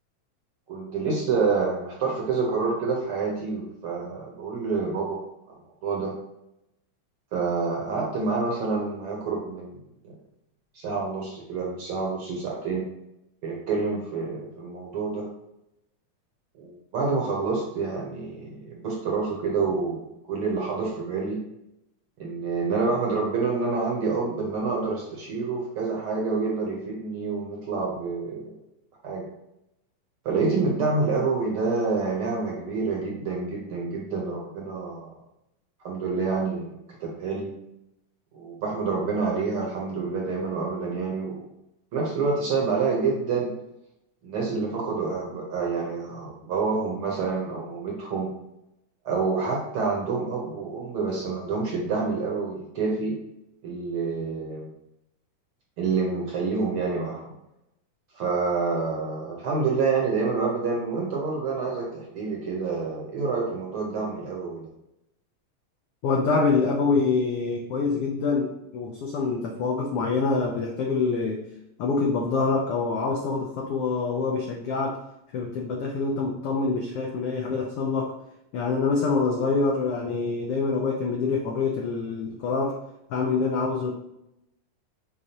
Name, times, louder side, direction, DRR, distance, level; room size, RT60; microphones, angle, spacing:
voice 1, 0.7-5.2 5.8-6.1 7.3-10.1 10.7-12.9 13.4-15.3 16.6-20.0 20.3-21.4 22.2-28.5 29.0-29.2 30.2-35.1 35.8-36.7 37.0-37.5 38.3-41.4 41.9-43.5 44.2-48.3 49.0-53.2 53.6-54.7 55.8-57.3 58.1-64.7, right 4 dB, 60° right, -2 dB, 1.5 m, -27 dB
voice 2, 66.0-71.4 71.8-75.0 75.3-78.1 78.5-82.8 83.1-83.9, left 4 dB, 90° left, 1 dB, 1.2 m, -25 dB
6.9 x 4.8 x 2.9 m, 0.86 s
omnidirectional pair, 3.5 m